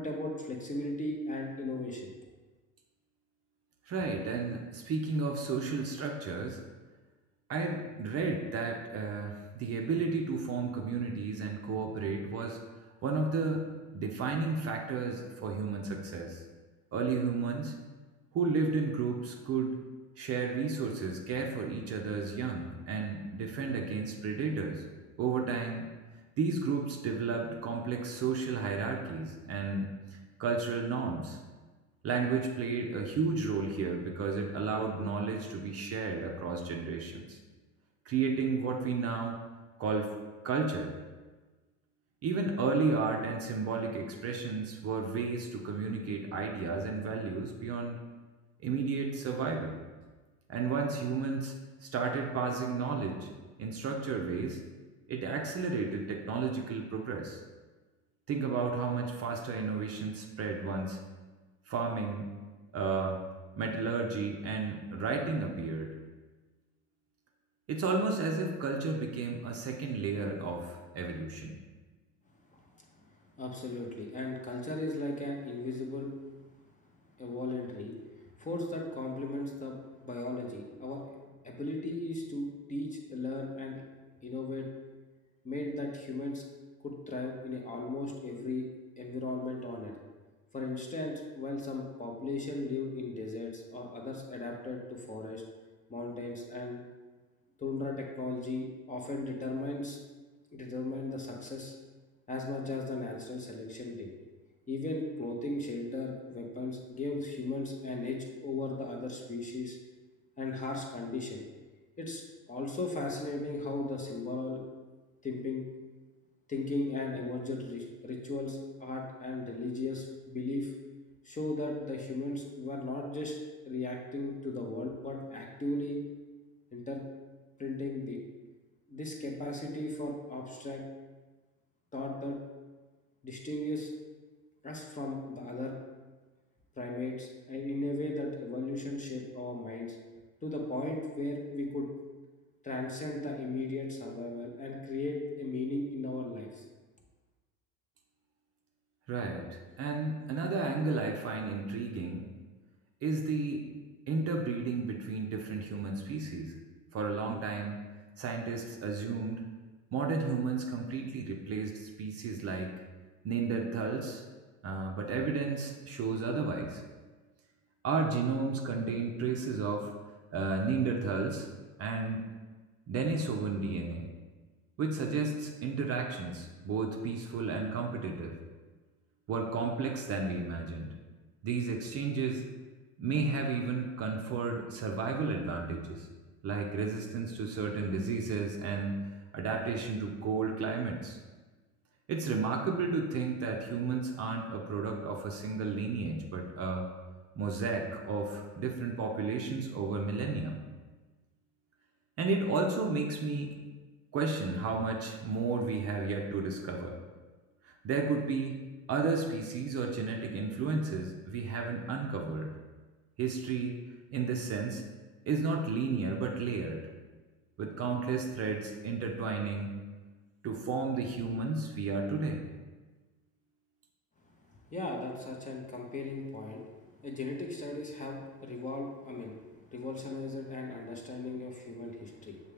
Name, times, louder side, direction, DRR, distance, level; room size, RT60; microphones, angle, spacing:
voice 1, 0.0-2.1 73.4-76.1 77.2-78.0 78.4-81.0 81.4-83.8 84.2-84.7 85.4-86.4 86.8-88.7 89.0-89.9 90.5-95.4 95.9-96.8 97.6-100.0 100.5-101.7 102.3-104.1 104.7-109.8 110.4-111.4 112.0-112.2 112.5-114.6 115.2-115.7 116.5-120.7 121.2-126.0 126.7-127.0 127.6-128.2 128.9-130.8 131.9-132.4 133.2-133.9 134.6-135.7 136.8-140.0 140.4-141.9 142.6-146.6 224.7-226.6 227.0-229.3 229.7-232.4, left 2 dB, 20° left, 1 dB, 0.7 m, -37 dB
voice 2, 3.9-6.6 7.5-12.6 13.0-16.4 16.9-17.8 18.3-19.8 20.2-24.8 25.2-25.9 26.4-31.4 32.0-37.4 38.1-39.4 39.8-40.1 40.4-40.9 42.2-48.0 48.6-49.8 50.5-51.5 51.8-53.3 53.6-54.6 55.1-57.4 58.3-61.0 61.7-62.3 62.7-63.2 63.6-66.0 67.7-71.6 149.1-152.3 153.0-153.7 154.1-156.5 156.9-157.8 158.2-159.4 159.9-162.7 163.2-164.2 164.6-166.8 167.8-169.9 170.3-171.5 171.8-172.3 172.9-174.1 174.8-178.4 179.3-180.9 181.4-182.4 183.0-186.1 186.4-189.0 189.3-191.2 192.1-196.9 197.4-200.6 202.2-203.5 204.1-207.0 207.6-208.6 208.9-212.6 213.2-213.7 214.1-214.8 215.3-216.8 217.6-219.7 220.4-222.4, right 4 dB, 35° right, 2 dB, 0.6 m, -33 dB
6.4 x 2.4 x 3.3 m, 1.3 s
hypercardioid pair, 75°, 41 cm